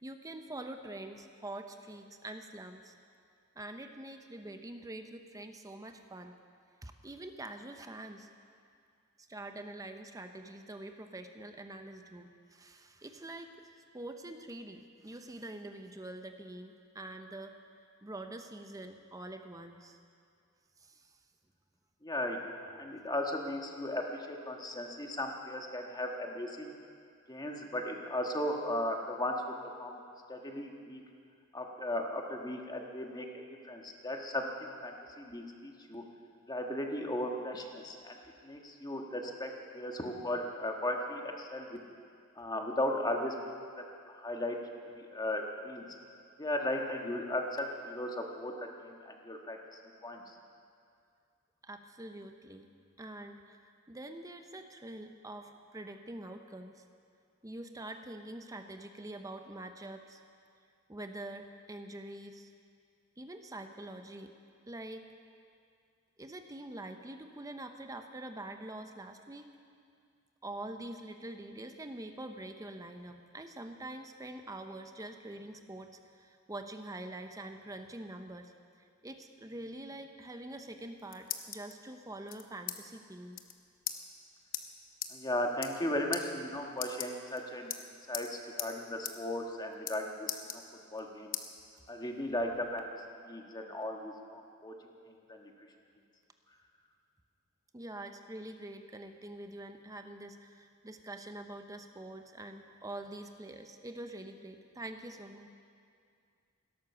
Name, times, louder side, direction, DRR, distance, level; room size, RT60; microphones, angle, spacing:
voice 1, 0.0-2.9 3.6-6.4 6.8-8.3 9.2-13.5 13.9-17.6 18.0-20.0 20.8-21.1 51.6-52.7 53.0-56.8 57.4-60.2 60.9-62.5 63.2-64.3 64.7-65.1 66.2-69.5 70.4-83.4 97.7-105.5, right 1 dB, 15° right, 6 dB, 0.7 m, -45 dB
voice 2, 22.0-22.4 22.6-24.0 24.3-26.7 27.3-29.5 29.8-30.0 30.3-31.0 31.5-33.4 33.7-36.0 36.5-38.1 38.4-41.8 42.3-43.5 44.1-44.6 44.9-45.8 46.4-48.5 48.8-49.6 50.0-50.2 85.1-87.7 88.1-90.6 90.9-91.3 91.9-92.9 93.3-94.7 95.3-95.5, left 1 dB, 20° left, 2 dB, 1.5 m, -36 dB
sound 1, 80.7-81.7 82.3-82.8 83.1-83.2 83.3-83.5 83.9-84.0 84.5-84.6 85.0-85.1 85.5-85.8 86.1-86.2 86.7-87.4 87.7-88.3 88.6-88.7 89.0-89.2 89.4-90.0 90.3-91.0 91.3-91.5 92.0-92.8, left 9 dB, 45° left, 1.0 m, -39 dB
16.5 x 12.0 x 6.9 m, 2.3 s
head